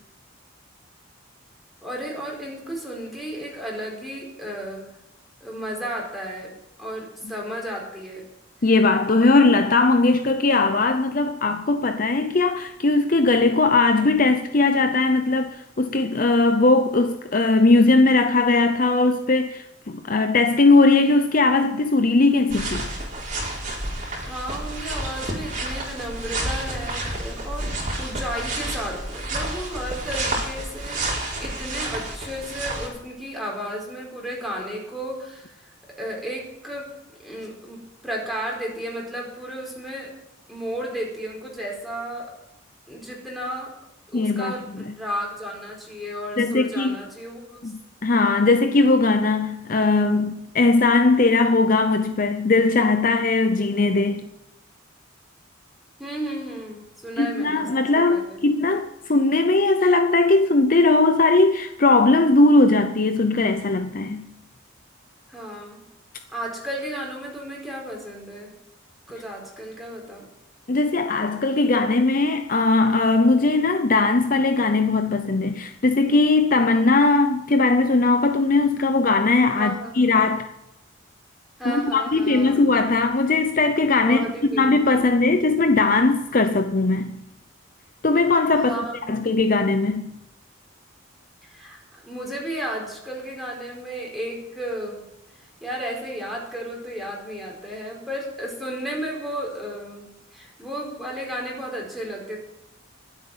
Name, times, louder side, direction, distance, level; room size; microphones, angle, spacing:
voice 1, 1.8-4.9 5.4-8.2 24.2-27.7 28.0-31.0 31.4-35.7 36.0-36.9 37.2-40.1 40.5-42.3 42.9-43.7 44.1-47.6 56.0-57.7 57.9-58.5 65.3-65.8 66.3-68.5 69.1-70.3 79.5-80.0 81.6-82.7 84.0-85.2 88.6-89.1 91.4-95.0 95.6-100.1 100.3-102.4, equal, ahead, 4.6 m, -33 dB
voice 2, 8.6-22.9 44.1-44.9 46.4-47.0 47.6-54.2 57.2-64.3 70.7-80.5 81.7-84.3 84.5-87.2 88.0-88.8 89.1-90.1, left 3 dB, 40° left, 0.6 m, -19 dB
sound 1, 22.5-32.9, right 1 dB, 35° right, 3.9 m, -30 dB
22.5 x 8.1 x 5.6 m
head